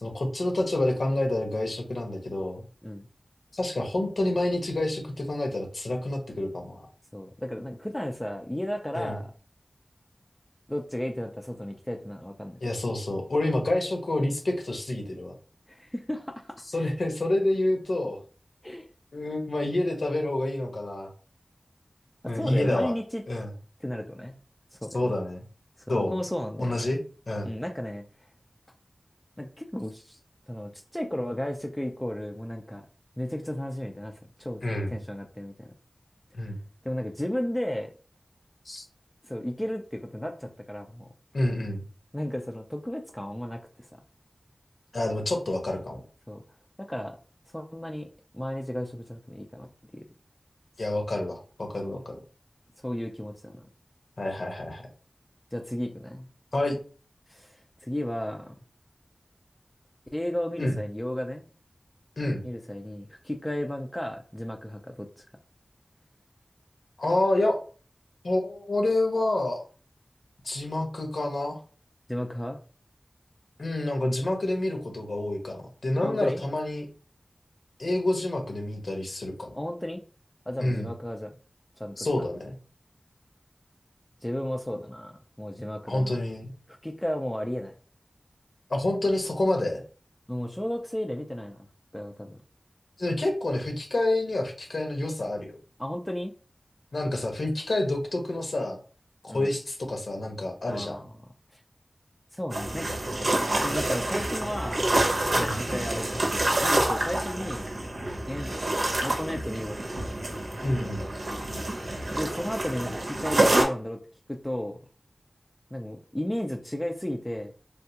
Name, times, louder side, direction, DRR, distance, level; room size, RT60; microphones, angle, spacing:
voice 1, 0.0-2.6 3.5-6.9 8.9-9.2 12.6-15.3 16.7-18.2 19.1-21.1 22.3-22.9 23.3-23.5 24.9-25.4 25.9-26.1 26.6-27.0 27.3-27.5 34.6-35.0 36.4-36.6 38.7-38.8 41.3-41.8 44.9-46.0 50.8-52.1 54.2-54.8 56.5-56.8 60.6-60.8 62.2-62.5 67.0-67.6 68.2-69.7 70.4-71.6 73.6-76.9 77.8-79.6 80.6-80.9 82.0-82.6 85.9-86.5 88.7-89.8 93.0-95.5 96.9-98.8 99.3-101.0 105.3-105.5 110.6-111.1, left 1 dB, 80° left, 2 dB, 0.9 m, -28 dB
voice 2, 7.1-9.3 10.7-12.6 15.7-16.6 18.6-18.9 22.2-23.2 23.8-24.4 24.7-25.2 25.8-26.8 27.4-28.0 29.4-30.2 30.5-32.9 33.2-34.6 34.9-35.7 36.8-37.9 39.2-41.1 42.1-44.0 46.3-46.4 46.8-47.2 47.5-48.1 48.3-50.0 51.8-52.0 52.8-53.7 55.5-56.3 57.3-58.5 60.1-61.4 62.4-65.3 72.1-72.6 76.0-76.4 79.5-80.0 80.5-81.4 81.8-82.3 84.2-86.2 86.7-87.7 90.3-91.7 91.9-92.4 95.8-96.3 99.3-99.5 100.7-101.0 101.5-101.6 102.3-102.9 103.6-104.9 105.2-107.7 108.3-108.5 109.0-110.0 112.1-114.0 114.3-114.8 115.7-117.5, equal, 10° left, 3 dB, 0.4 m, -34 dB
sound 1, 102.5-113.6, right 1 dB, 80° right, 0.7 m, -27 dB
3.4 x 2.3 x 2.8 m, 0.38 s
wide cardioid pair, 75°, 0 cm